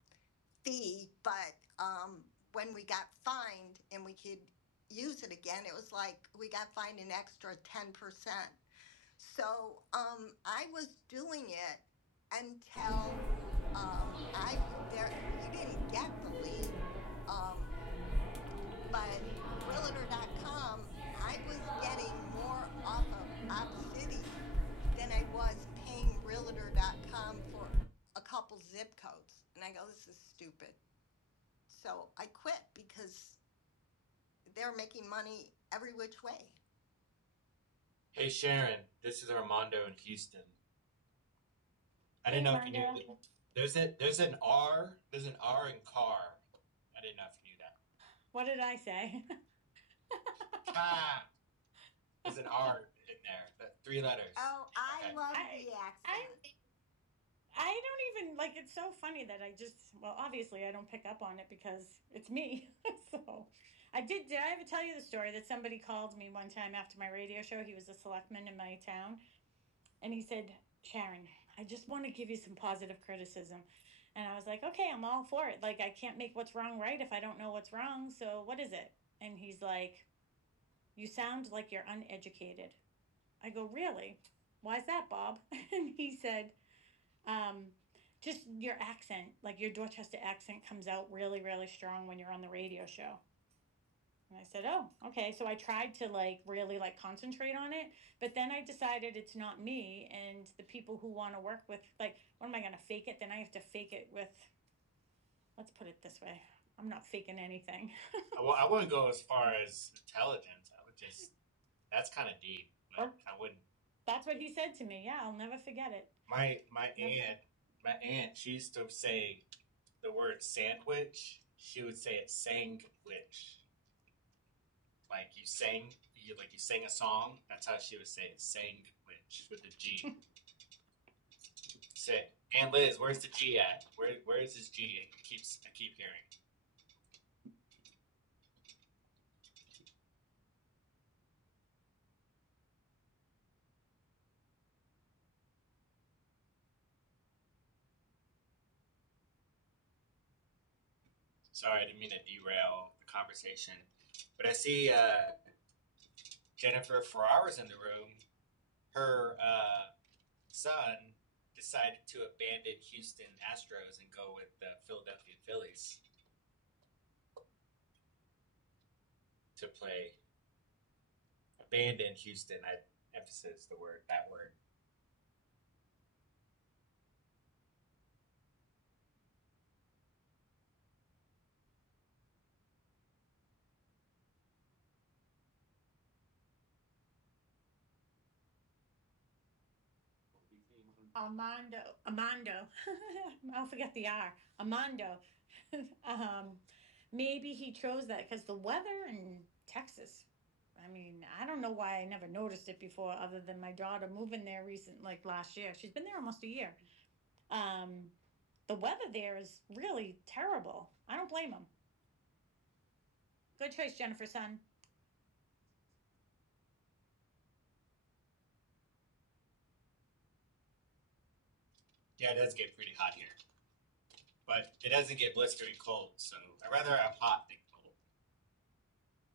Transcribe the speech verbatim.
fee, but um, when we got fined and we could use it again, it was like we got fined an extra ten percent. So um, I was doing it until um, I there you didn't get the lead, um, but realtor dot com, I was getting more off of Opcity than I was paying realtor dot com for a couple zip codes. And I go, this is stupid. So I quit because they're making money every which way. Hey Sharon, this is Armando in Houston. I didn't know if you knew. There's a there's an R there's an R in car. I didn't know if you knew that. What did I say? Ah, there's an R in there. That three letters. Oh, I okay. love I, the accent. I, I don't even like. It's so funny that I just. Well, obviously, I don't pick up on it because it's me. So, I did. Did I ever tell you the story that somebody called me one time after my radio show? He was a selectman in my town, and he said, "Sharon, I just want to give you some positive criticism." And I was like, "Okay, I'm all for it. Like, I can't make what's wrong right if I don't know what's wrong. So, what is it?" And he's like, "You sound like you're uneducated." I go, "Really? Why is that, Bob?" And he said, um, just your accent, like your Dorchester accent comes out really, really strong when you're on the radio show. And I said, oh, okay. So I tried to like really like concentrate on it, but then I decided it's not me, and the people who want to work with, like, what am I going to fake it? Then I have to fake it with, let's put it this way. I'm not faking anything. Well, I wouldn't go as far as intelligence. I would just, that's kind of deep. Like, I wouldn't. That's what he said to me. Yeah, I'll never forget it. My my aunt, my aunt, she used to say the word sandwich. She would say it sandwich. Like you sang, you like you sang a song. That's how she would say it, sandwich with the G. Say, Aunt Liz, where's the G at? Where where is this G? It keeps I keep hearing. Sorry, I didn't mean to derail the conversation. But I see uh, Jennifer Ferrara's in the room. Her uh, son decided to abandon Houston Astros and go with the Philadelphia Phillies to play. Abandon Houston. I emphasize the word, that word. Armando, Armando, I'll forget the R, Armando, um, maybe he chose that because the weather in Texas, I mean, I don't know why I never noticed it before other than my daughter moving there recent, like last year. She's been there almost a year. Um, the weather there is really terrible. I don't blame him. Good choice, Jennifer, son. Yeah, it does get pretty hot here, but it doesn't get blistering cold, so I'd rather have hot than cold.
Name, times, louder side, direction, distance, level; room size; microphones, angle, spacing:
voice 1, 0.6-2.3 2.5-4.5 4.9-11.8 12.3-13.2 13.7-16.8 17.3-17.7 18.9-19.2 19.6-20.9 21.1-24.4 25.0-27.8 28.1-30.7 31.7-33.3 34.5-36.5 54.4-56.2, left 8 dB, 90° left, 0.4 m, -43 dB
sound 1, 12.8-27.8, equal, ahead, 0.7 m, -39 dB
voice 2, 38.1-40.4 42.2-42.9 43.6-46.4 47.0-47.7 50.7-51.2 52.4-52.8 53.2-54.3 55.0-55.1 108.4-111.3 111.9-112.6 112.9-113.0 113.3-113.5 116.3-117.3 117.8-119.4 120.0-123.6 125.1-127.4 127.6-130.0 131.6-132.2 132.5-136.2 151.5-153.8 154.1-155.3 156.6-158.1 158.9-159.9 160.5-161.1 161.6-165.2 165.5-166.0 169.6-170.1 171.7-172.8 173.1-174.5 222.2-223.3 224.5-227.4, right 5 dB, 85° right, 0.5 m, -36 dB
voice 3, 42.3-43.2 48.0-49.4 50.1-50.8 51.7-51.9 52.2-52.4 55.3-55.6 56.0-56.5 57.5-69.4 70.0-78.9 79.2-80.0 81.0-82.7 83.4-84.2 84.6-86.9 87.2-93.2 94.3-104.5 105.8-108.4 111.0-111.3 113.0-113.1 114.1-116.1 117.0-117.2 130.0-130.2 190.5-200.2 200.8-207.0 207.5-208.1 208.7-211.7 213.6-214.6, right 5 dB, 30° right, 0.4 m, -43 dB
4.0 x 2.0 x 2.4 m
head